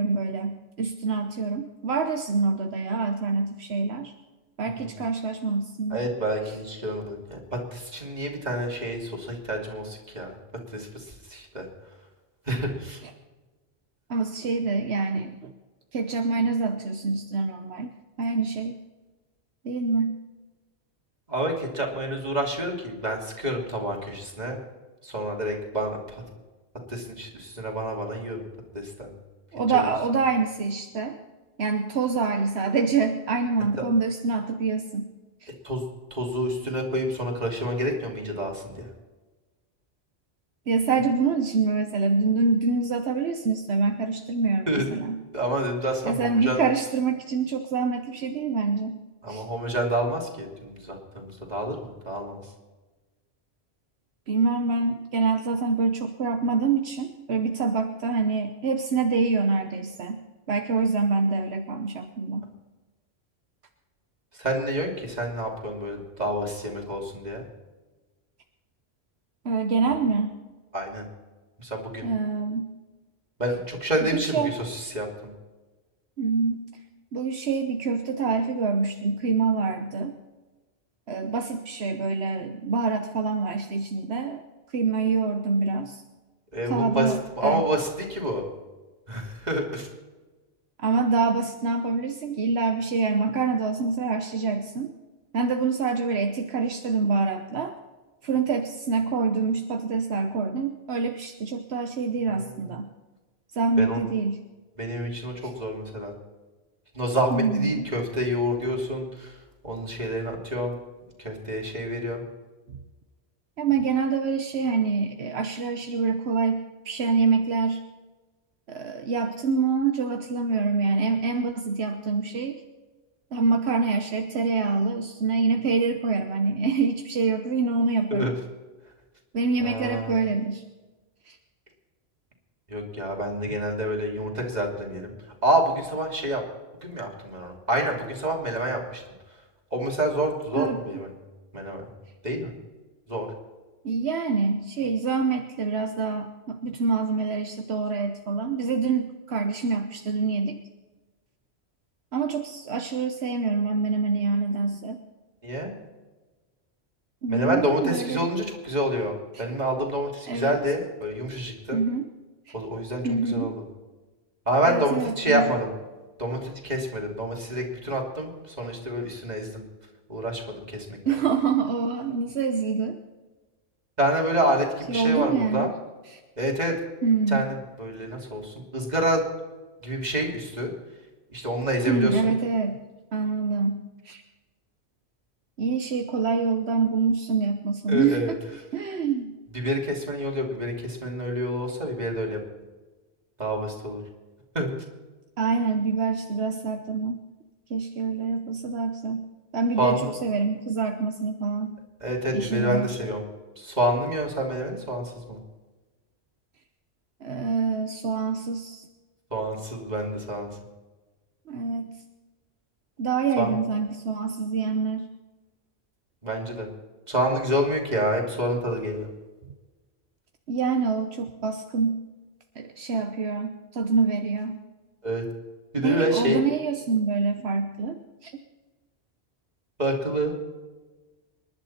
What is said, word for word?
böyle. Üstüne atıyorum. Vardır sizin orada da ya alternatif şeyler. Belki hiç karşılaşmamışsındır. Evet, belki hiç görmedim. Yani patates için niye bir tane şey sosa ihtiyacım olsun ki ya? Patates patates işte. Ama şey de yani ketçap mayonez atıyorsun üstüne normal. Aynı şey değil mi? Ama ketçap mayonez uğraşmıyorum ki. Ben sıkıyorum tabağın köşesine. Sonra direkt bana pat- patatesin üstüne bana bana yiyorum patatesten. O Ketçap da o da olsun. aynısı işte. Yani toz hali sadece. Aynı E, mantık. Onu da ta- üstüne atıp yiyorsun. e, toz, tozu üstüne koyup sonra karıştırman gerekmiyor mu iyice dağılsın diye? Ya sadece bunun için mi mesela? Dün, dün, dümdüz atabilirsin üstüne. Ben karıştırmıyorum mesela. Ama dedim biraz Ya sen bir homojen, karıştırmak için çok zahmetli bir şey değil bence. ama homojen dağılmaz ki. Dümdüz attığımızda dağılır mı? Dağılmaz. Bilmem ben genelde zaten böyle çok yapmadığım için böyle bir tabakta hani hepsine değiyor neredeyse. Belki o yüzden ben de öyle kalmış aklımda. Sen ne yiyorsun ki? Sen ne yapıyorsun böyle daha basit yemek olsun diye? Ee, genel mi? Aynen. Mesela bugün Ee, ben çok üşendiğim bugün için bugün şey sosis yaptım. hmm, bugün şey bir köfte tarifi görmüştüm. Kıyma vardı. Ee, basit bir şey böyle baharat falan var işte içinde. Kıymayı yoğurdum biraz. E, bu basit Tavada ama e, basit değil ki bu. ama daha basit ne yapabilirsin ki? İlla bir şey yani makarna da olsa mesela haşlayacaksın. Ben de bunu sadece böyle eti karıştırdım baharatla. Fırın tepsisine koydum, işte patatesler koydum. Öyle pişti. Çok daha şey değil aslında. Ben Zahmetli on, değil. benim için o çok zor mesela. O zahmetli değil. Hmm. Köfte yoğuruyorsun. Onun şeylerini atıyorsun. Köfteye şey veriyorsun. Ama genelde böyle şey hani e, aşırı aşırı böyle kolay pişen yemekler e, yaptım mı çok hatırlamıyorum yani. En, en basit yaptığım şey daha makarna haşlayıp tereyağlı üstüne yine peyniri koyarım hani hiçbir şey yoksa yine onu yaparım. Benim yemekler hep Aa, böyledir. yok ya, ben de genelde böyle yumurta kızartırım yerim. Aa, bugün sabah şey yap. Bugün mü yaptım ben onu? Aynen, bugün sabah menemen yapmıştım. O mesela zor zor Ha, mu bir yemek? Menemen. Değil mi? Zor. yani şey zahmetli biraz daha bütün malzemeler işte doğru et falan. Bize dün kardeşim yapmıştı dün yedik. Ama çok aşırı sevmiyorum ben menemeni ya nedense. Niye? Menemen Bilmem domates güzel böyle olunca çok güzel oluyor. Benim aldığım domates evet. güzeldi. Böyle Hı yumuşacıktı. hı. O, o yüzden Hı çok güzel hı. oldu. Ama ben Evet domates evet şey yumuşak. yapmadım. Domatesi kesmedim. Domatesi direkt bütün attım. Sonra işte böyle üstüne ezdim. Uğraşmadım kesmekle. O nasıl ezildi? Bir tane böyle alet gibi bir Şey şey oldu var mu yani? burada. Evet, evet. Bir Hmm. tane böyle nasıl olsun? Izgara gibi bir şey üstü. İşte onunla Hmm, evet ezebiliyorsun. evet anladım. İyi şey kolay yoldan bulmuşsun yapmasını. Evet, evet. Biberi kesmenin yolu yok. Biberi kesmenin öyle yolu olsa biberi de öyle yap. Daha basit olur. Aynen biber işte biraz sert ama. Keşke öyle yapılsa daha güzel. Ben biberi çok Soğanlı. severim. Kızartmasını falan. Evet, evet, Yeşil biberi ben de biber. seviyorum. Soğanlı mı yiyorsun sen menemeni, soğansız mı? Ee, soğansız. Soğansız, ben de soğansız. Evet. Daha yaygın Soğan sanki soğansız yiyenler. bence de. Soğanlı güzel olmuyor ki ya. Hep soğanın tadı geliyor. Yani o çok baskın e, şey yapıyor. Tadını veriyor. Evet. Bir de ben Ne, orada ne şey yiyorsun böyle farklı? farklı.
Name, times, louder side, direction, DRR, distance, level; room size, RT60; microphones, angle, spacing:
voice 1, 0.0-4.1 4.6-6.0 13.0-13.1 14.1-15.5 15.9-18.7 19.6-20.1 29.5-31.2 31.6-35.1 35.4-35.5 40.7-45.2 46.0-49.0 49.3-49.5 54.3-60.2 60.5-62.5 69.4-70.3 72.0-72.7 74.0-74.5 76.2-76.7 77.1-80.1 81.1-84.4 84.7-86.0 86.7-87.7 90.8-94.9 95.3-97.7 98.2-102.9 103.5-104.4 105.4-105.5 107.3-107.9 112.7-112.8 113.6-116.6 116.8-117.8 118.7-122.6 123.3-128.3 129.3-130.6 131.3-131.4 140.6-141.0 143.8-150.6 152.1-155.0 157.2-158.3 159.3-159.4 160.3-160.6 161.7-162.1 162.5-162.6 163.0-163.5 164.7-165.4 171.1-173.0 174.9-175.7 176.1-176.2 177.0-177.5 181.9-182.8 183.1-184.2 185.6-188.4 188.7-189.3 195.4-197.2 197.7-199.2 199.5-201.7 202.3-203.0 207.2-208.9 211.5-211.9 213.0-215.1 220.5-222.0 222.6-224.6 225.8-228.3, right 4 dB, 75° right, 5 dB, 1.2 m, -26 dB
voice 2, 5.9-10.4 10.7-11.7 12.5-13.0 21.3-24.6 25.0-26.2 26.9-28.5 28.7-29.2 29.7-29.8 35.6-35.8 36.1-38.9 44.7-44.8 45.3-46.6 49.2-52.4 64.4-67.4 70.7-71.1 71.6-72.1 73.4-75.3 86.5-88.4 89.1-89.9 102.4-102.6 103.8-104.0 104.8-106.1 106.9-109.4 109.6-110.8 111.2-112.2 128.1-128.3 129.6-130.2 132.7-135.1 135.4-136.4 136.8-139.0 139.7-141.1 141.5-141.8 142.2-142.5 143.1-143.3 155.4-155.7 157.3-161.8 162.5-163.6 164.5-165.7 166.2-169.6 170.1-171.0 174.0-175.7 176.4-176.8 177.3-179.2 179.8-180.7 181.3-182.3 187.9-188.3 189.5-192.4 193.4-194.0 194.5-194.7 199.8-200.1 202.0-203.2 203.6-205.4 209.3-210.5 213.4-213.5 216.2-216.7 217.1-219.1 225.0-225.3 225.7-226.4 229.8-230.3, right 1 dB, 40° right, 0 dB, 3.1 m, -28 dB
26.5 x 11.5 x 4.3 m, 1.2 s
omnidirectional pair, 1.1 m